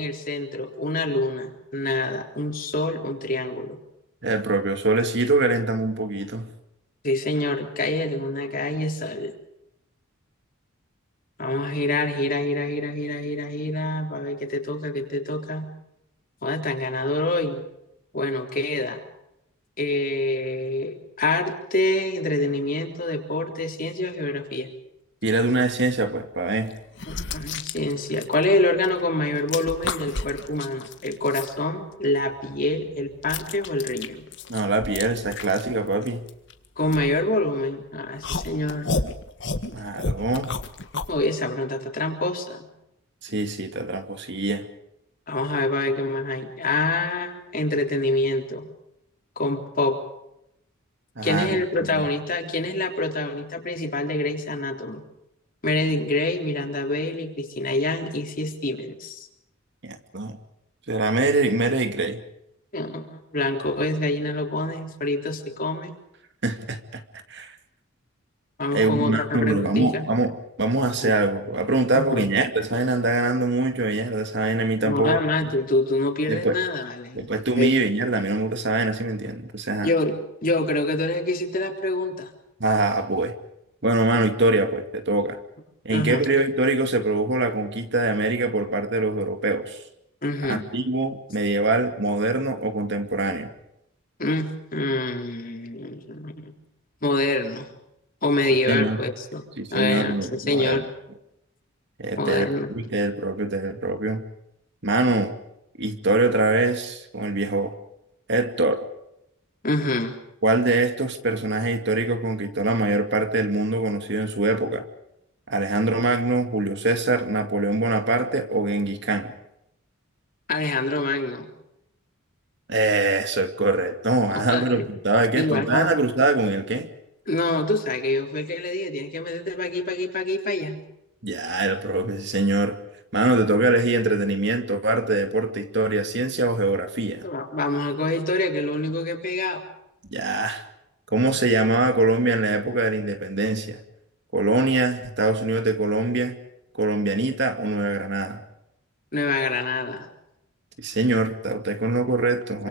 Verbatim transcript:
el centro, una luna, nada, un sol, un triángulo. El propio solecito, caléntame un poquito. Sí, señor, calle luna, calle sol. Vamos a girar, gira, gira, gira, gira, gira, gira, para ver qué te toca, qué te toca. ¿Dónde está el ganador hoy? Bueno, queda eh, arte, entretenimiento, deporte, ciencia o geografía. Tira de una de ciencia, pues, para ver. Ciencia. ¿Cuál es el órgano con mayor volumen del cuerpo humano? ¿El corazón, la piel, el páncreas o el riñón? No, la piel, esa es clásica, papi. ¿Con mayor volumen? Ah, sí, señor. Claro. Uy, esa pregunta está tramposa. Sí, sí, está tramposilla. Vamos a ver para ver qué más hay. Ah, entretenimiento. Con pop. ¿Quién ah, es el protagonista? ¿Quién es la protagonista principal de Grey's Anatomy? Meredith Grey, Miranda Bailey, Christina Yang y C. Stevens. Yeah, no. ¿Será Meredith, Meredith Grey? No. Blanco es gallina lo pone, frito se come. Vamos, eh, con otra vamos, vamos, vamos a hacer algo. Voy a preguntar porque ya esa vaina anda ganando mucho, ya esa vaina a mí tampoco. No, además, tú, tú, tú no pierdes después, nada, ¿vale? Después tú millo y ya, a mí no me gusta esa vaina, ¿sí me entiendes? Entonces, yo, yo creo que tú eres el que hiciste las preguntas. Ah, pues. Bueno, mano, historia, pues, te toca. ¿En uh-huh. qué periodo histórico se produjo la conquista de América por parte de los europeos? Uh-huh. ¿Antiguo, medieval, moderno o contemporáneo? Uh-huh. Moderno. O medieval, sí, pues. Sí, sí, ver, no, sí, señor. Este es el propio, este es el propio. Mano, historia otra vez con el viejo Héctor. Uh-huh. ¿Cuál de estos personajes históricos conquistó la mayor parte del mundo conocido en su época? ¿Alejandro Magno, Julio César, Napoleón Bonaparte o Genghis Khan? Alejandro Magno. Eso es correcto. No, Alejandro, ¿estaba qué? ¿Tú estabas en la cruzada con el qué? No, tú sabes que yo fui el que le dije, tienes que meterte para aquí, para aquí, para aquí, para allá. Ya, el propio, sí, señor. Mano, te toca elegir entretenimiento, arte, deporte, historia, ciencia o geografía. Vamos a coger historia, que es lo único que he pegado. Ya. ¿Cómo se llamaba Colombia en la época de la independencia? ¿Colonia, Estados Unidos de Colombia, Colombianita o Nueva Granada? Nueva Granada. Sí, señor, está usted con lo correcto.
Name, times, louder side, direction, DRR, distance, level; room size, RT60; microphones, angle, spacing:
voice 1, 0.0-3.8 7.0-9.3 11.4-15.7 16.4-17.6 18.1-19.0 19.8-24.7 27.1-34.3 36.8-38.9 41.1-42.7 45.3-48.7 49.4-50.0 51.2-55.0 55.6-59.3 62.7-65.9 68.6-70.1 71.0-71.1 71.9-72.3 74.8-77.7 79.8-82.3 85.9-86.3 90.2-90.7 94.2-96.6 97.0-97.7 98.2-100.9 102.2-102.7 109.6-110.1 120.5-121.5 124.5-124.8 125.3-125.9 127.3-130.8 137.2-139.6 149.1-150.1, left 2 dB, 45° left, 4 dB, 3.7 m, -26 dB
voice 2, 4.2-6.5 25.2-26.8 34.5-36.2 39.7-40.5 43.2-44.7 51.2-51.6 51.9-52.0 59.8-60.4 60.9-62.2 66.4-67.0 67.3-67.5 68.7-75.2 76.3-76.6 77.1-79.9 82.6-83.3 83.8-85.4 85.8-89.8 90.5-93.5 98.7-99.0 99.6-100.8 102.0-102.5 102.7-104.3 104.8-105.4 105.8-107.8 108.3-108.8 110.4-114.9 115.5-119.3 122.7-126.9 131.2-132.8 133.1-137.3 140.1-140.6 141.1-143.8 144.3-146.4 146.8-148.4 150.8-152.7, right 2 dB, 55° right, 7 dB, 2.3 m, -23 dB
sound 1, 25.9-26.0 26.7-29.0 29.3-31.5 32.0-37.7 38.2-41.2, left 3 dB, 60° left, 1.7 m, -32 dB
27.5 x 25.5 x 5.2 m, 0.83 s
head